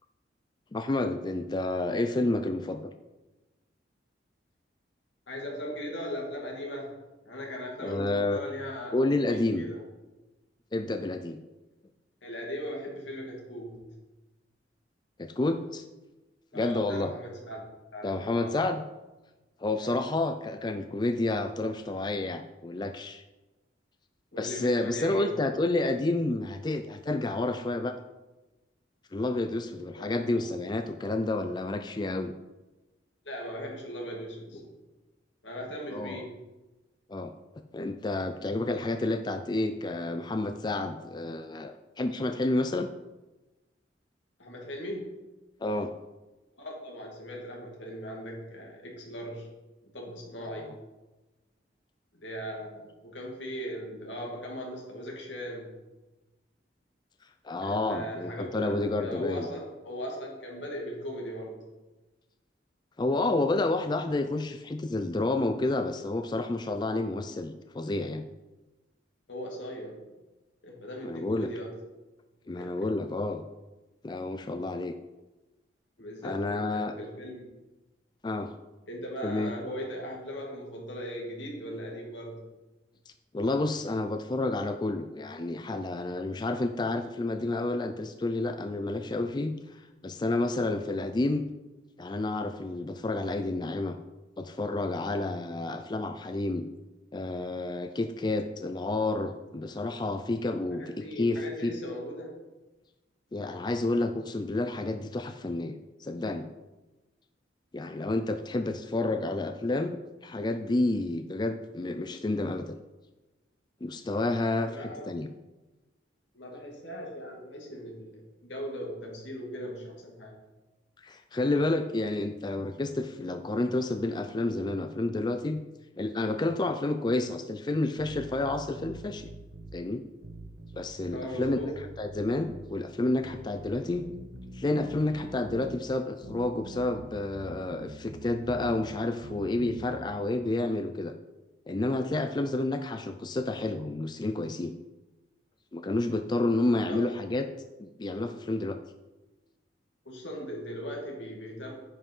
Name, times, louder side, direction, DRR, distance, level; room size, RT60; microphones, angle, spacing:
voice 1, 0.7-2.9 7.8-8.4 8.9-9.7 10.7-11.4 15.2-15.9 16.5-17.1 18.0-18.8 19.6-23.2 24.4-28.0 29.1-32.3 35.9-36.2 37.1-37.3 37.7-42.9 45.6-45.9 57.4-59.5 63.0-68.2 71.0-71.5 72.5-73.4 74.0-74.9 76.2-76.9 78.2-78.5 79.2-79.5 83.3-91.4 92.0-94.0 94.4-96.7 97.1-101.7 103.3-106.5 107.7-112.8 113.8-115.3 121.0-125.6 126.0-129.3 129.7-130.0 130.7-131.6 132.0-134.0 134.5-141.1 141.7-144.7 145.7-147.5 147.8-148.8, left 2 dB, 25° left, 8 dB, 0.4 m, -30 dB
voice 2, 5.3-9.8 12.2-13.9 16.5-17.6 17.9-18.6 19.8-20.0 24.3-25.5 30.0-30.5 33.2-34.6 35.4-36.3 44.4-45.2 46.6-49.5 49.8-50.7 52.1-55.7 57.6-61.6 69.3-70.0 70.6-71.7 72.6-72.9 76.0-77.4 78.9-82.5 100.7-102.3 114.6-115.1 116.3-120.4 131.1-131.8 146.6-147.1 150.0-151.7, equal, 85° left, -1 dB, 2.6 m, -39 dB
sound 1, 128.0-129.8 130.2-132.8 133.2-135.8 136.2-138.8 139.2-139.9, right 1 dB, 65° right, 1.0 m, -45 dB
9.6 x 5.7 x 5.5 m, 1.1 s
head